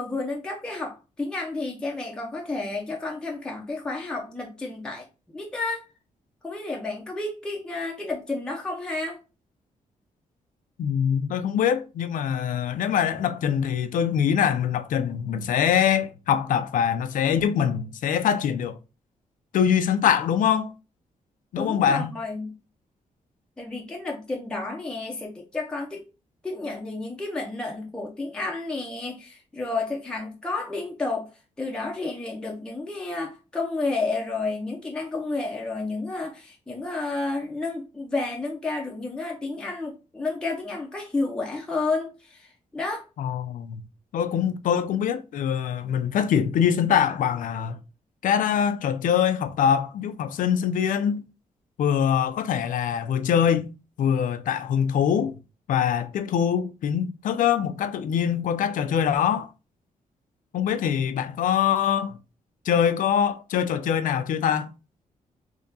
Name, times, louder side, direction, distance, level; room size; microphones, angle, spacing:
voice 1, 0.0-5.8 6.4-9.2 21.6-22.6 23.6-26.1 26.4-31.3 31.6-43.1, left 3 dB, 5° left, 0.5 m, -31 dB
voice 2, 10.8-18.8 19.5-20.7 21.5-22.2 43.2-43.8 44.1-47.8 48.2-51.3 51.8-53.7 54.0-55.3 55.7-59.5 60.5-62.2 62.6-64.7, left 8 dB, 75° left, 0.4 m, -23 dB
3.5 x 2.8 x 2.6 m
wide cardioid pair, 175°, 14 cm